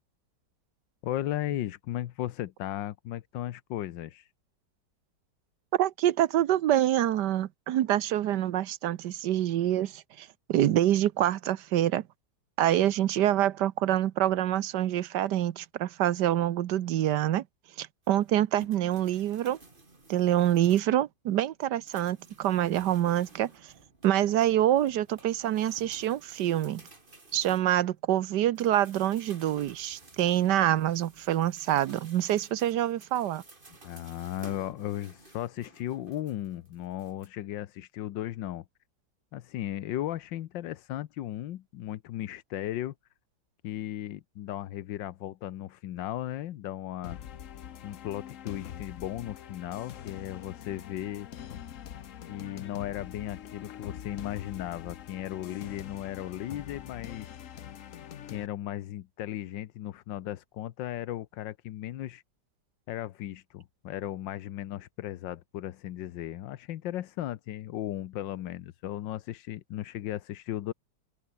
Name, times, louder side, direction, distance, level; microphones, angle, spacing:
voice 1, 1.0-4.3 33.8-38.6 39.3-42.9 43.6-47.2 47.8-51.3 52.2-57.4 58.2-62.2 62.9-70.7, left 13 dB, 85° left, 1.5 m, -36 dB
voice 2, 5.7-12.0 12.6-17.4 17.8-19.6 20.1-23.5 24.0-26.8 27.3-33.4, right 12 dB, 70° right, 1.4 m, -26 dB
sound 1, 18.0-21.0 21.4-28.2 28.6-37.3, right 2 dB, 30° right, 3.0 m, -54 dB
sound 2, 47.0-58.5, left 10 dB, 55° left, 1.1 m, -44 dB
omnidirectional pair, 1.9 m